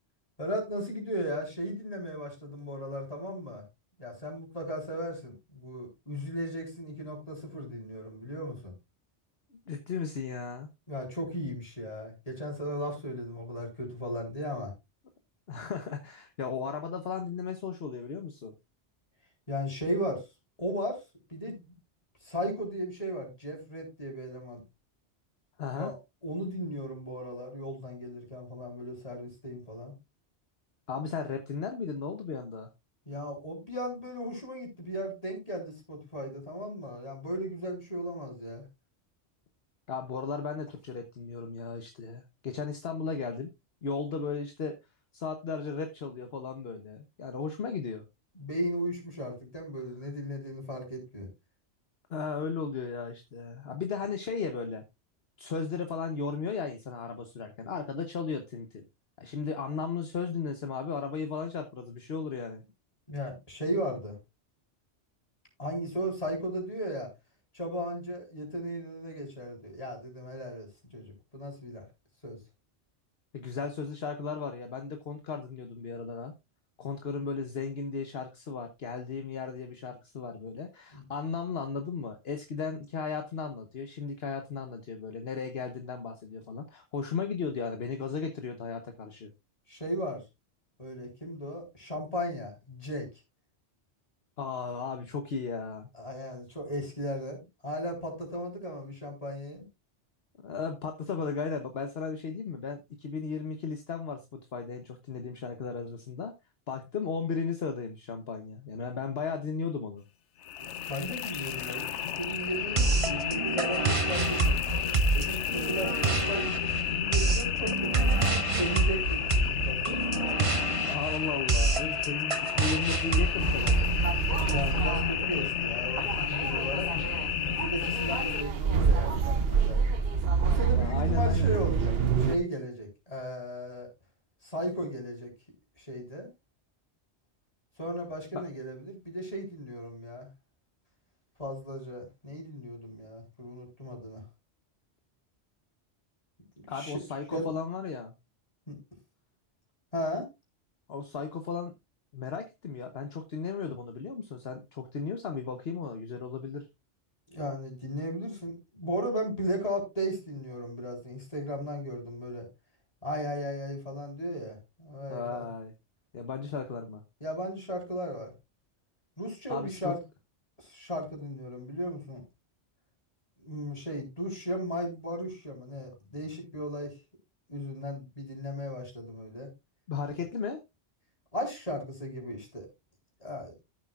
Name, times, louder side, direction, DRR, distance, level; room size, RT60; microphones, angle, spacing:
voice 1, 0.4-3.6 4.0-8.7 10.9-14.7 19.5-20.2 20.6-21.0 21.3-21.7 22.2-24.6 25.8-26.0 26.2-29.9 33.1-38.6 48.3-51.3 63.1-64.2 65.6-67.1 67.5-71.9 72.2-72.4 80.9-81.0 89.7-90.2 90.8-93.1 96.0-99.7 110.6-118.1 118.5-120.0 124.5-127.1 127.4-129.8 130.4-133.9 134.4-135.3 135.8-136.3 137.8-140.3 141.4-144.2 146.6-146.9 147.3-147.5 148.7-148.8 149.9-150.3 157.3-162.5 163.0-165.5 167.2-168.3 169.2-170.0 170.6-172.2 173.4-176.9 177.5-179.5 181.3-182.7 183.2-183.5, equal, 30° left, 1 dB, 4.0 m, -36 dB
voice 2, 9.5-10.7 15.5-18.5 25.6-25.9 30.9-32.7 39.9-43.5 43.8-44.7 45.1-48.0 52.1-54.8 55.4-58.8 59.2-62.6 73.3-76.3 76.8-89.3 94.4-95.9 100.4-106.3 106.7-110.0 120.7-123.9 126.9-127.1 130.7-131.5 138.3-138.4 146.7-148.1 150.9-151.7 152.1-156.7 165.1-165.7 166.1-167.0 169.5-170.0 179.9-180.6, left 5 dB, 60° left, 6 dB, 1.3 m, -35 dB
sound 1, 110.4-128.4, left 9 dB, 85° left, 1.0 m, -31 dB
sound 2, 112.8-124.5, right 3 dB, 35° right, 0.7 m, -28 dB
sound 3, 123.4-132.4, right 5 dB, 65° right, 1.1 m, -28 dB
13.5 x 7.5 x 2.4 m, 0.23 s
omnidirectional pair, 1.2 m